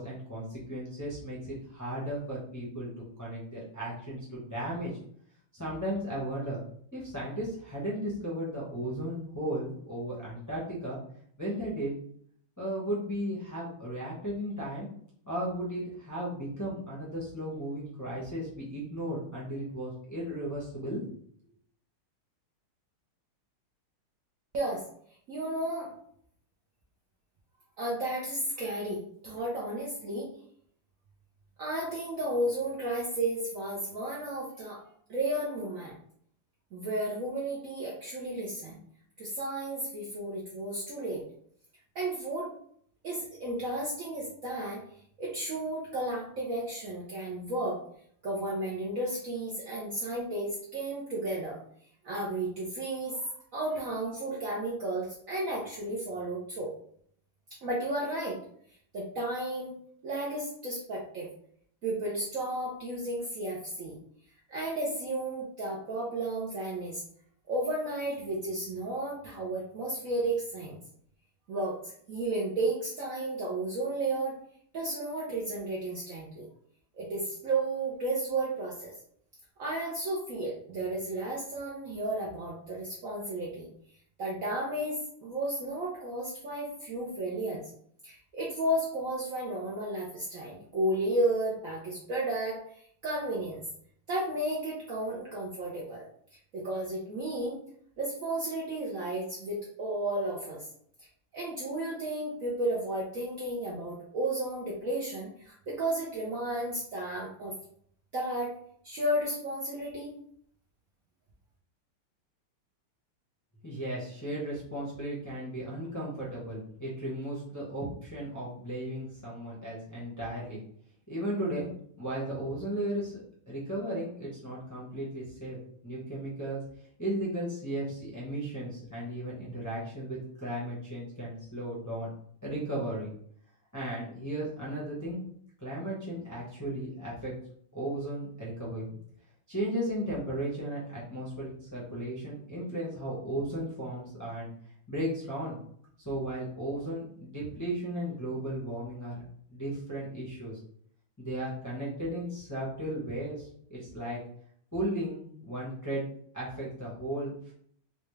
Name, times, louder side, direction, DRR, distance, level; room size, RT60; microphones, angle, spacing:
voice 1, 0.0-2.9 3.2-5.0 5.5-6.6 6.9-11.0 11.4-11.9 12.6-14.9 15.3-21.0 113.6-120.6 121.1-121.7 122.0-125.6 125.8-126.6 127.0-132.1 132.4-133.1 133.7-135.2 135.6-137.3 137.7-139.0 139.5-144.5 144.9-145.6 146.0-149.2 149.5-150.6 151.2-154.2 154.7-156.0 156.3-157.5, right 1 dB, 20° left, -7 dB, 0.4 m, -35 dB
voice 2, 25.3-25.9 27.8-30.3 31.6-34.8 35.1-36.0 36.7-38.8 39.2-41.2 41.9-42.5 43.0-44.8 45.2-47.8 48.2-51.6 52.0-56.7 57.6-58.4 58.9-59.7 60.0-61.3 61.8-64.0 64.5-67.0 67.5-70.8 71.5-74.3 74.7-76.5 77.0-78.9 79.6-83.7 84.2-87.6 88.0-93.6 94.1-96.1 96.5-97.6 98.0-100.7 101.3-107.5 108.1-108.5 108.8-110.2, right 1 dB, 85° right, -4 dB, 0.7 m, -33 dB
4.1 x 2.3 x 3.1 m, 0.62 s
omnidirectional pair, 2.4 m